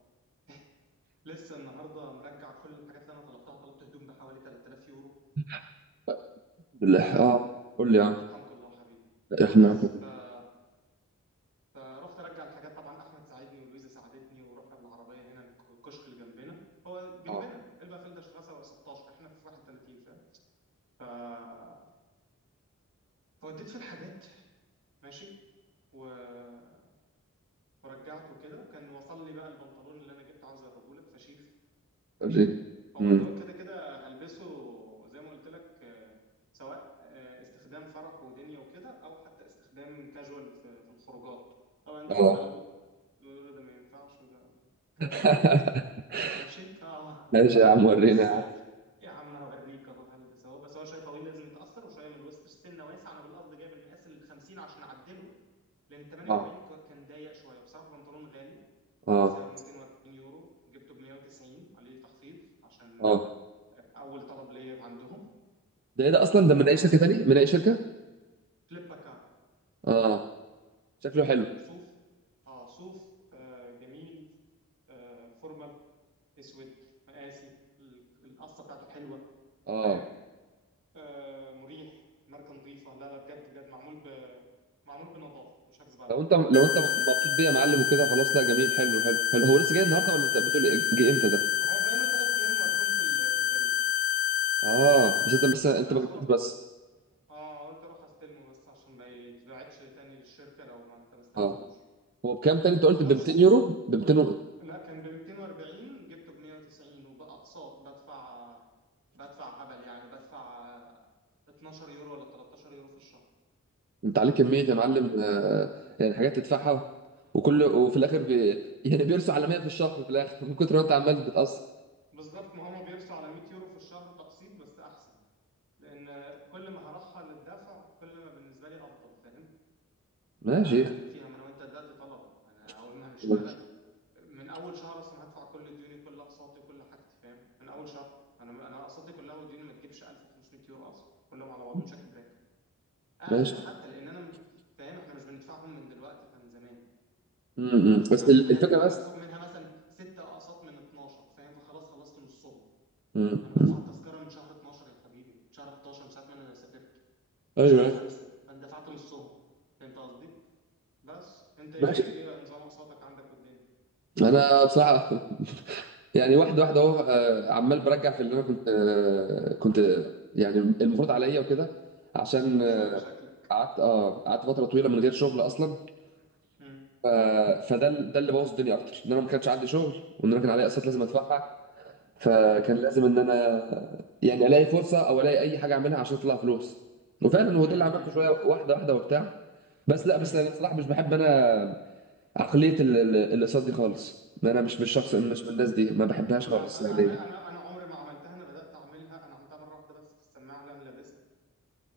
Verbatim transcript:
لسه النهارده مرجع كل الحاجات اللي انا طلبتها. طلبت هدوم بحوالي ثلاثة آلاف يورو. بالله اه قول لي يا عم. سبحانك الله حبيبي. احنا بس ف... فرحت ارجع الحاجات. طبعا احمد ساعدني ولويزا ساعدتني، ورحنا بالعربيه هنا الكشك اللي جنبنا. هو اه جنبنا البافيلدا شتراسه ستاشر، احنا في واحد وثلاثين فاهم. ف فوديت في الحاجات ماشي و... ورجعت وكده. كان وصل لي بقى البنطلون اللي انا جبت، عاوز اوريه لك، فشيخ ماشي. وريك. هو امم اللي هو كده كده هلبسه زي ما قلت لك، آه، سواء آه، استخدام فرح ودنيا وكده، او حتى استخدام كاجوال في في الخروجات. طبعا انت اه بتقول له ده ما ينفعش وده. مشيت اه. ماشي يا عم ورينا يا بس عم. يا عم هوريك اهو هلبس اهو. بس هو شويه طويل لازم يتاثر، وشويه من الوسط السنه واسع. انا بالقصد جايب المقاس ال خمسين عشان اعدله، لان اه ثمانية وأربعين كو- كان ضيق شويه بصراحه. بنطلون غالي بسعر اه مئتين وأربعين يورو، جبته ب مئة وتسعين عليه تخفيض عشان اه اول طلب ليا عندهم. ده ايه ده اصلا؟ ده من اي شركه تاني؟ من اي شركه؟ فليب كاب. اه شكله حلو. صوف. اه صوف. آه جميل. آه فورمال. اسود. مقاسي. ال- القصه بتاعته حلوه. اه فاهم. آه مريح. ماركه نظيفه. لا لا بجد بجد معمول ب معمول بنظافه، مش هكذب لو عليك. انت لو انت مبسوط بيا يا معلم وكده خلاص، لا جميل حلو حلو حلو. هو لسه جاي النهارده ولا انت بتقول إيه؟ جه امتى ده؟ هو بقاله ثلاث ايام مرهون في ال- في البريد. اه بس انت لسه انت ما فقلت جبتوش اروح. بس. اه قلت اروح استلمه بس عشان ما يتباعتش تاني للشركه لو ما انت ما اه استلمتوش. هو بكام تاني؟ انت قلت ب ميتين وهمشي. يورو؟ ب ميتين يورو؟ لا كان ب مئتين وأربعين، جبته ب مئة وتسعين، وبأقساط بدفع بدفع هبل يعني. بدفع اتناشر يورو ولا تلتاشر يورو في الشهر. انت عليك كميه يا معلم، آه، يعني حاجات تدفعها، وكل وفي الاخر بي... يعني بيرسوا على مية في الشهر في الاخر من كتر ما انت عمال بتقسط. بالظبط. ما هم بيرسوا على مئة يورو في الشهر تقسيط، بس احسن، لان كل ما هرحل الدفع كل ما بالنسبه لي افضل فاهم. ماشي. اقل فيها. ما انا وانت دلوقتي طلب، انا اول ما هنشتغل من اول شهر اصلا هدفع كل ديوني، كل اقساطي، كل حاجتي فاهم. من اول شهر انا انا اقساطي كلها وديوني ما تجيبش ألف وخمسمئة يورو اصلا، كلهم على بعضهم شكل براك. ماشي. اقل حتى، لان انا م- فاهم احنا مش بندفعهم من دلوقتي، احنا من زمان. امم بس يعني ال- الفكره بس. مدفوع منها مثلا ستة اقساط من اتناشر فاهم، فخلاص خلصت نصهم. انا بدفع امم التذكره من شهر اتناشر يا حبيبي، شهر حداشر من ساعه ما انا سافرت ايوه لشهر أيوة. خمسة، فانا دفعت نصهم. فهمت قصدي؟ بس انت ماشي. ايه ايه بقى نظام اقساطك عندك والدنيا؟ انا بصراحه يعني واحده واحده اهو، آه، عمال برجع في اللي انا كنت آه، كنت يعني المفروض عليا وكده، عشان مزنوق آه، شكلك. قعدت اه قعدت فتره طويله من غير شغل اصلا. امم. ف... فده ال- ده اللي بوظ الدنيا اكتر، ان انا ما كانش عندي شغل، وان انا كان عليا اقساط لازم ادفعها. فكان لازم ان انا يعني الاقي فرصه او الاقي اي حاجه اعملها عشان اطلع فلوس. وفعلا هو ده اللي عملته، شويه امم. واحده واحده وبتاع. بس لا بس انا بصراحه مش بحب انا عقليه ال- ال- الاقساط دي خالص. انا مش مش شخص، مش من الناس دي، ما بحبهاش لا خالص لا يعني. انا انا انا عمري ما عملتها. انا بدات اعملها، انا عملتها مره واحده بس في السماعه اللي انا لابسها.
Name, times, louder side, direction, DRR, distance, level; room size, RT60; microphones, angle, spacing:
voice 1, 1.2-5.1 7.1-7.3 8.2-9.0 9.6-9.7 10.0-10.4 11.7-16.6 16.8-20.2 21.0-21.8 23.4-24.5 25.0-25.4 25.9-26.9 27.8-31.5 32.2-32.5 32.9-36.2 36.5-41.4 41.9-42.6 43.2-44.6 45.0-45.3 46.3-47.3 48.0-48.5 49.0-55.3 55.9-58.6 59.1-63.1 63.7-65.2 66.3-66.9 68.7-69.2 71.6-71.8 72.5-74.3 74.9-75.7 76.4-76.7 77.1-77.5 77.8-79.2 79.8-80.1 80.9-84.4 84.9-86.8 87.1-87.2 89.8-89.9 91.6-93.7 95.7-96.3 97.3-101.7 103.0-103.4 104.6-108.7 109.1-111.0 111.5-113.2 114.8-115.0 122.1-125.2 125.8-129.5 130.5-133.6 134.2-137.0 137.2-138.1 138.4-141.0 141.3-142.3 143.2-144.4 144.8-146.8 147.9-152.6 153.4-156.8 157.7-158.1 158.5-159.3 159.8-160.3 161.0-163.6 168.3-168.4 169.8-169.9 172.7-173.3 176.6-176.9 180.9-181.1 182.5-182.7 187.6-188.3 190.2-190.4 195.0-195.4 196.4-200.0 200.3-201.2, right 1 dB, 75° right, -1 dB, 5.3 m, -47 dB
voice 2, 6.8-7.4 7.8-8.2 9.3-9.8 17.3-17.4 32.2-32.5 33.0-33.2 42.1-42.4 45.1-45.8 46.1-46.4 47.3-48.4 56.3-56.4 59.1-59.3 63.0-63.2 66.0-67.8 69.9-70.2 71.0-71.5 79.7-80.0 86.1-91.4 94.6-96.5 101.4-101.6 102.2-104.4 114.0-115.7 116.0-116.8 117.3-118.6 118.8-121.6 130.4-130.9 133.2-133.4 143.3-143.5 147.6-148.9 153.1-153.7 157.6-157.9 161.8-162.0 164.2-165.9 166.1-170.1 170.3-171.7 172.1-173.0 173.5-175.8 177.0-181.4 182.2-186.7 187.2-189.3 189.9-191.8 192.4-194.1 194.4-197.1, right 4 dB, 45° right, 7 dB, 0.5 m, -23 dB
sound 1, 86.5-95.5, left 10 dB, 40° left, 0.4 m, -27 dB
26.0 x 15.0 x 2.5 m, 1.2 s
head